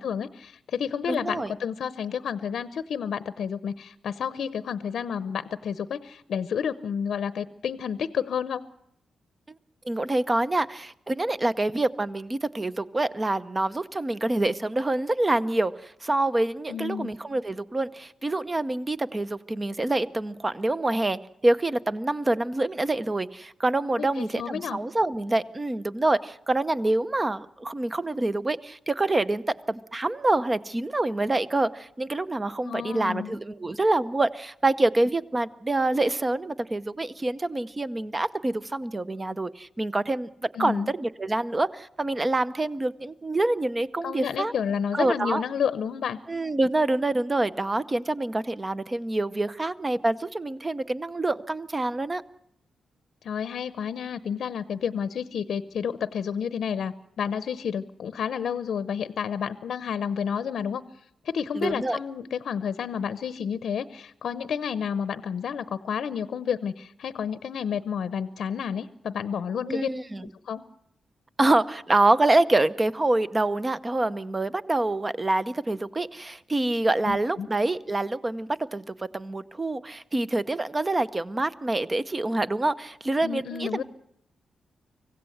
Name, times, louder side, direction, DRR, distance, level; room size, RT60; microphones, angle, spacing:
voice 1, 0.0-8.6 16.7-17.1 24.0-24.8 32.6-33.3 40.5-40.9 44.0-46.2 53.2-60.8 61.2-69.9 70.5-70.6 77.1-77.5 83.2-83.8, left 7 dB, 75° left, 15 dB, 0.8 m, -30 dB
voice 2, 1.1-1.5 9.9-44.5 44.9-45.4 46.3-52.2 61.6-62.0 69.7-70.3 71.4-83.8, right 2 dB, 20° right, 14 dB, 0.8 m, -26 dB
25.0 x 16.5 x 7.9 m, 0.74 s
wide cardioid pair, 130°, 0 cm